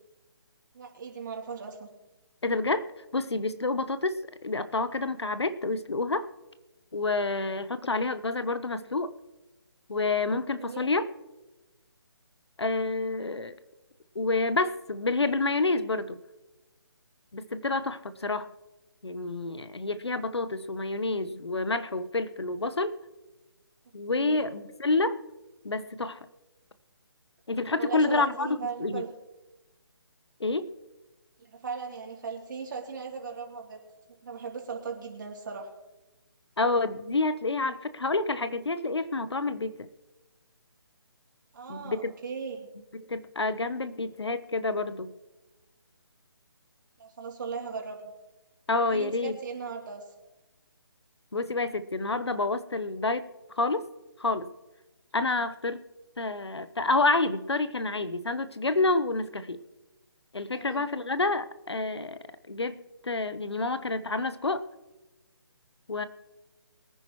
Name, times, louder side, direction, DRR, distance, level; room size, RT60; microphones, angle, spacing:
voice 1, 0.7-1.9 10.6-10.9 24.1-24.5 27.7-29.1 31.4-33.8 34.2-35.7 41.5-42.7 47.0-48.1 48.9-50.0 60.5-60.9, right 5 dB, 50° right, 0 dB, 3.2 m, -38 dB
voice 2, 2.4-2.9 3.1-6.3 6.9-9.1 9.9-11.1 12.6-13.6 14.1-16.2 17.3-18.5 19.0-23.0 23.9-25.2 25.6-26.2 27.5-29.0 30.4-30.7 36.6-39.9 41.7-42.1 43.1-45.1 48.7-49.3 51.3-53.3 53.5-53.9 54.2-54.5 55.1-55.8 56.2-59.6 60.3-62.2 62.5-64.6 65.9-66.1, left 3 dB, 90° left, 13 dB, 1.1 m, -28 dB
23.5 x 10.0 x 3.2 m, 1.1 s
figure-of-eight pair, 160°, 13 cm